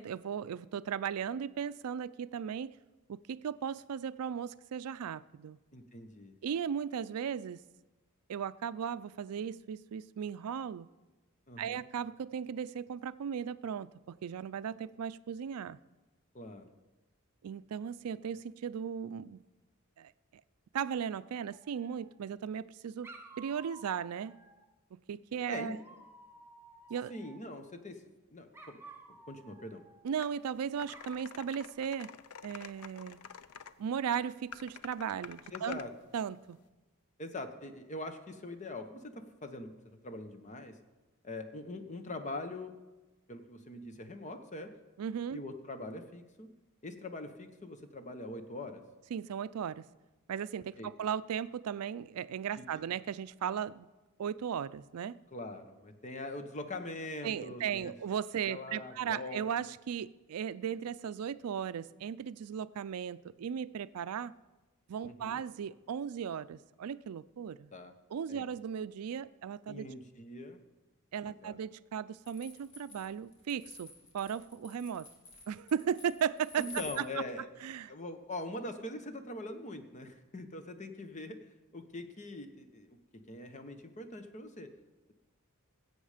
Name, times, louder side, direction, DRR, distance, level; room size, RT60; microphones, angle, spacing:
voice 1, 0.0-2.8 3.1-5.6 6.4-7.6 8.3-10.9 11.6-15.8 17.4-19.4 20.0-20.1 20.7-23.1 23.4-24.4 25.1-25.8 26.9-27.1 30.0-32.1 32.4-33.2 33.8-35.8 36.1-36.6 45.0-45.4 49.1-49.9 50.3-53.9 54.2-55.2 57.2-64.3 64.9-67.7 68.1-69.9 71.1-75.1 75.5-77.2 77.6-77.9, right 8 dB, 80° right, 16 dB, 0.4 m, -36 dB
voice 2, 5.7-6.3 11.5-11.8 16.3-16.7 25.3-25.7 27.1-28.0 28.3-28.8 29.3-29.8 35.5-35.9 37.2-40.8 41.2-42.8 43.3-44.7 45.3-46.5 46.8-48.8 50.8-50.9 52.6-52.8 55.3-57.9 58.3-59.4 65.0-65.4 67.7-67.9 68.3-68.5 69.7-70.6 71.2-71.6 76.6-77.5 77.9-84.7, left 2 dB, 35° left, 8 dB, 1.0 m, -43 dB
Dog, 21.5-22.4 23.0-24.7 25.5-27.6 28.5-30.4 30.9-31.3, right 2 dB, 10° right, 1.0 m, -54 dB
sound 1, 30.2-30.3 30.8-33.7 34.5-35.9, left 7 dB, 75° left, 0.5 m, -49 dB
sound 2, 72.3-77.0, left 2 dB, 55° left, 2.6 m, -49 dB
20.0 x 8.0 x 5.0 m, 1.2 s
head